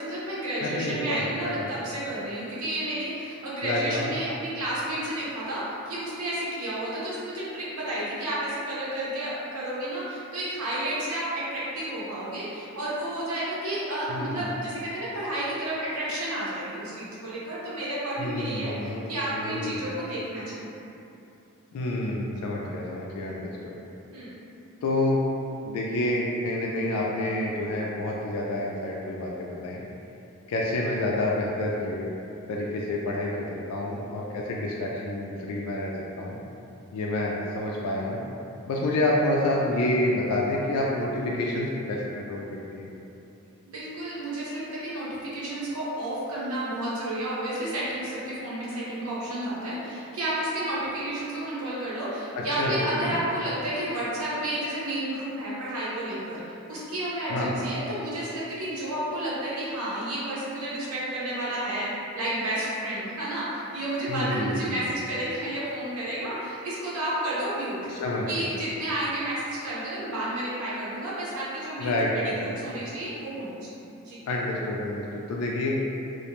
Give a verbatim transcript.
जब मैं ग्रेजुएशन में आई हूँ ना, मैं तब से कर रही हूँ, क्योंकि ये मैंने अ, ग्रेजुएशन में अपनी क्लासमेट से देखा था कि उसने ऐसे किया हुआ था, तो उसने मुझे ट्रिक बताई थी कि आप ऐसे कलर करके करोगे ना, तो एक हाईलाइट से आप अट्रैक्टिव हो पाओगे, और वो हो जाएगा कि अ, मतलब जैसे कहते हैं ना, पढ़ाई की तरफ अट्रैक्शन आ जाएगी उस चीज को लेकर। तो मेरे अकॉर्डिंग यही है कि आपको इन चीजों को देखना चाहिए। हुँ, समझ गया, समझ गया, अंडरस्टूड। हम्म। तो देखिए, कहीं न कहीं आपने जो है बहुत ही ज़्यादा इनसाइटफुल बातें बताई। कैसे मैं ज़्यादा बेहतर तरीके से पढ़ाई कर सकता हूँ और कैसे डिस्ट्रैक्शन फ्री मैं रह सकता हूँ, ये मैं समझ पाया हूँ। बस मुझे आप थोड़ा-सा ये बता दें कि आप नोटिफ़िकेशंस को कैसे कंट्रोल करती हैं? बिल्कुल, मुझे ऐसा लगता है कि नोटिफ़िकेशंस को ऑफ करना बहुत ज़रूरी है। ऑब्वियसली सेटिंग्स सबके फ़ोन में सेटिंग का ऑप्शंस आता है कि आप उसके नोटिफ़िकेशंस को कंट्रोल कर लो। या अच्छा। फिर अगर आपको लगता है कि व्हाट्सएप में जैसे मेन ग्रुप है पढ़ाई को लेकर, उसकी हाँ, इमरजेंसी है, तो मुझे ऐसा लगता है कि जो आपको लगता है कि हाँ, ये पर्सन मुझे डिस्ट्रैक्ट करने वाला है, लाइक बेस्ट फ्रेंड, है ना? ये मुझे बार-बार मुझे हुँ, मैसेज करेगा या फ़ोन करेगा, इसको तो आप कर दो म्यूट, समझ कि गया। जितने आएँगे मैसेज करने दो, मैं बाद में रिप्लाई कर दूँगा। बस बाकी जो मेन राइट, स्टडी ग्रुप्स होने चाहिए, वो होने चाहिए। जी। Understood, understood. तो देखिए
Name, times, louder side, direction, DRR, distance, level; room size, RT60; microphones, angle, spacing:
voice 1, 0.0-20.7 24.1-24.4 38.8-39.0 43.6-61.9 62.1-67.8 68.3-73.7 74.0-74.2, right 1 dB, 75° right, -8 dB, 0.8 m, -31 dB
voice 2, 0.6-1.7 3.6-4.1 14.1-14.5 18.2-19.0 19.3-19.8 21.7-23.7 24.8-25.2 25.6-29.8 30.5-32.1 32.5-35.9 36.2-36.4 36.9-38.2 38.7-42.9 52.5-53.2 57.3-57.5 64.1-64.8 67.9-68.5 71.8-72.7 74.3-75.8, left 1 dB, 85° left, -3 dB, 0.3 m, -28 dB
2.4 x 2.1 x 2.9 m, 2.8 s
head